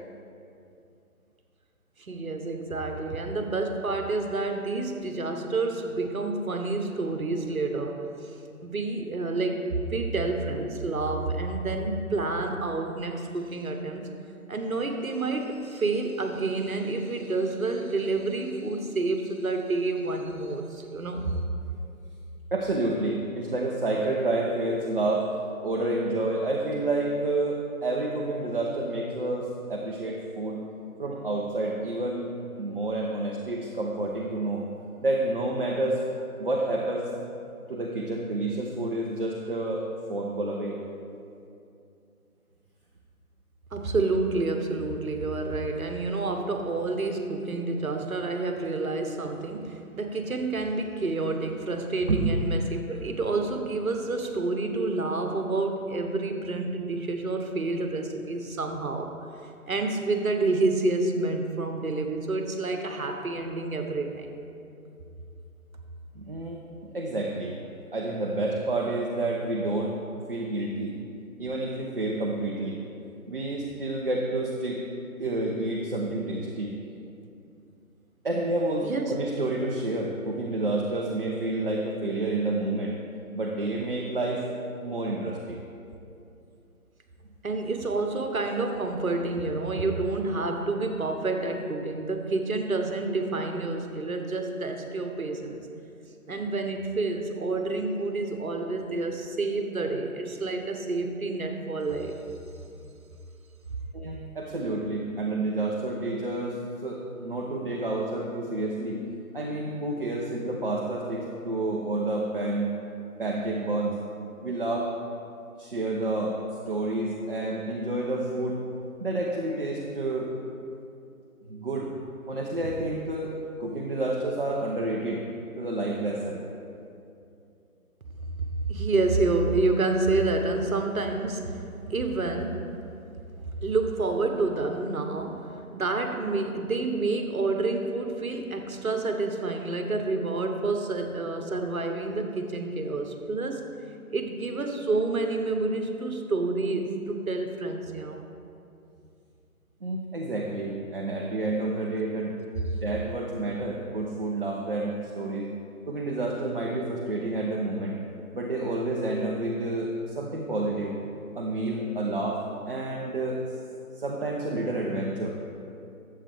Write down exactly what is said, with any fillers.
Yes, exactly. And the best part is that these disasters become funny stories later. We uh, like we tell friends, laugh, and then plan out next cooking attempts, and knowing they might fail again. And if it does well, delivery food saves the day one more. You know. Absolutely. It's like a cycle try, fails, laugh, order, enjoy. I feel like uh, every cooking disaster makes us appreciate food from outside even more, and honestly, it's comforting to know that no matters what happens to the kitchen, delicious food is just a phone call away. Absolutely, absolutely, you are right. And you know, after all these cooking disaster, I have realized something. The kitchen can be chaotic, frustrating, and messy, but it also gives us a story to laugh about every burnt dishes or failed recipes somehow. Ends with the delicious meant from delivery. So it's like a happy ending every time. Mm, exactly. I think the best part is that we don't feel guilty, even if we fail completely. We still get to stick, uh, eat something tasty. And we have also Yes, funny story to share. Cooking disasters may feel like a failure in the moment, but they make life more interesting. and it's also kind of comforting, you know. You don't have to be perfect at cooking. The kitchen doesn't define your skill, it just tests your patience. And when it fails, ordering food is always there, save the day. It's like a safety net for life. Absolutely. And the disaster teaches us not to take ourselves too seriously. I mean, who cares if the pasta sticks to or the pan pancake burns? We laugh, share the stories, and enjoy the food that actually tastes uh, good. Honestly, I think uh, cooking disasters are underrated to the life lesson. Yes, you, you can say that. And sometimes even look forward to them now, that make, they make ordering food feel extra satisfying, like a reward for sur- uh, surviving the kitchen chaos. Plus it gives us so many memories to stories to tell friends, you know. Mm, exactly. And at the end of the day, that, that what's matter. Good food, laughter, and stories. Cooking disaster might be frustrating at the moment, but they always end up with uh, something positive. A meal, a laugh, and uh, s- sometimes a little adventure.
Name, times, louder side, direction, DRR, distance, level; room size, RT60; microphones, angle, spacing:
voice 1, 2.0-8.0 8.6-14.1 14.5-21.5 43.7-59.1 59.7-64.3 78.8-79.1 87.4-95.7 96.3-102.2 128.7-132.7 133.6-143.6 144.1-148.3, right 3 dB, 70° right, 5 dB, 1.2 m, -29 dB
voice 2, 22.5-25.3 25.6-30.6 31.0-34.6 35.0-36.0 36.4-37.1 37.7-40.8 52.1-52.2 66.1-66.6 66.9-67.6 67.9-70.0 70.3-71.0 71.4-72.8 73.3-74.8 75.2-76.7 78.2-83.0 83.3-84.4 84.8-85.6 103.9-109.0 109.3-112.7 113.2-114.0 114.4-114.9 115.6-116.4 116.7-118.6 119.0-120.3 121.5-121.9 122.3-123.3 123.6-125.2 125.6-126.4 149.8-152.3 152.7-155.5 155.9-158.0 158.3-161.0 161.3-163.4 163.9-165.4, right 2 dB, 40° right, -2 dB, 0.7 m, -29 dB
12.5 x 7.5 x 3.5 m, 2.6 s
figure-of-eight pair, 155°, 44 cm